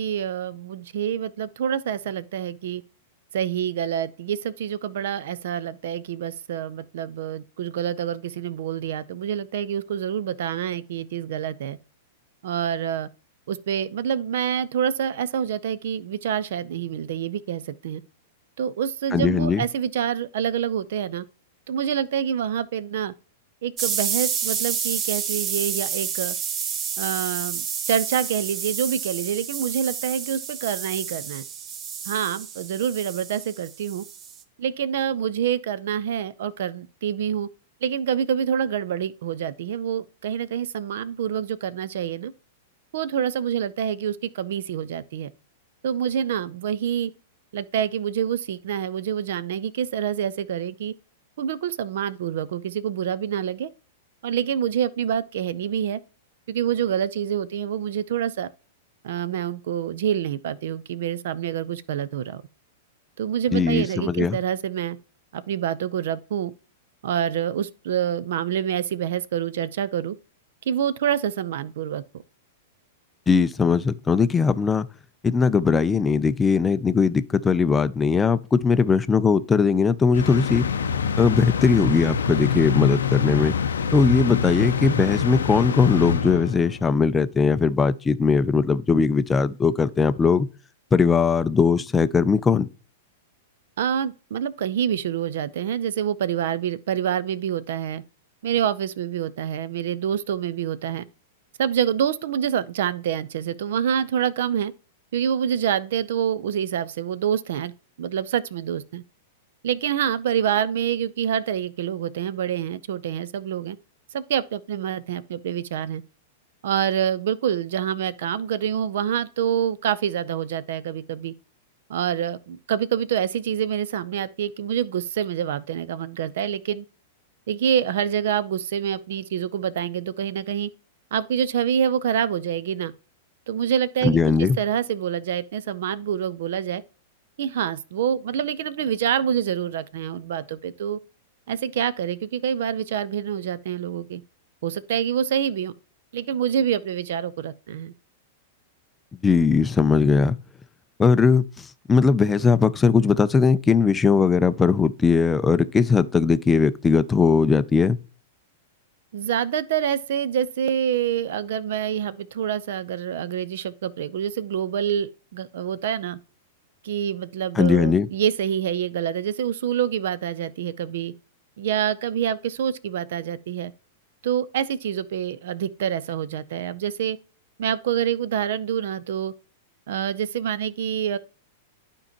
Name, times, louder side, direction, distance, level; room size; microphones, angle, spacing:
voice 1, 0.0-2.8 3.3-11.8 12.4-13.1 13.5-18.0 18.6-21.2 21.7-23.1 23.6-26.3 27.0-31.4 32.1-34.0 34.6-37.5 37.8-42.3 42.9-45.3 45.8-47.1 47.5-50.9 51.4-53.7 54.2-56.0 56.5-58.5 59.0-62.4 63.2-65.0 65.3-66.5 67.0-70.2 70.7-72.0 84.6-84.7 93.8-98.0 98.4-101.0 101.6-104.7 105.1-107.7 108.0-109.0 109.6-113.8 114.1-116.0 116.6-121.3 121.9-126.8 127.5-130.7 131.1-132.9 133.5-136.8 137.4-141.0 141.5-144.2 144.6-145.7 146.1-147.9 159.1-166.2 166.8-171.1 171.6-173.7 174.2-177.2 177.6-179.3 179.9-181.2, right 9 dB, 60° right, 0.4 m, -26 dB
voice 2, 19.1-19.6 63.5-64.4 73.3-74.9 75.2-80.7 81.2-83.6 83.9-90.5 90.9-92.7 134.0-134.6 149.2-150.4 151.0-151.5 151.9-158.0 167.6-168.1, left 5 dB, 15° left, 0.4 m, -19 dB
sound 1, 23.8-34.4, right 7 dB, 30° right, 0.8 m, -30 dB
sound 2, 80.1-86.8, left 7 dB, 70° left, 0.5 m, -25 dB
11.5 x 4.5 x 2.9 m
figure-of-eight pair, 100°, 0 cm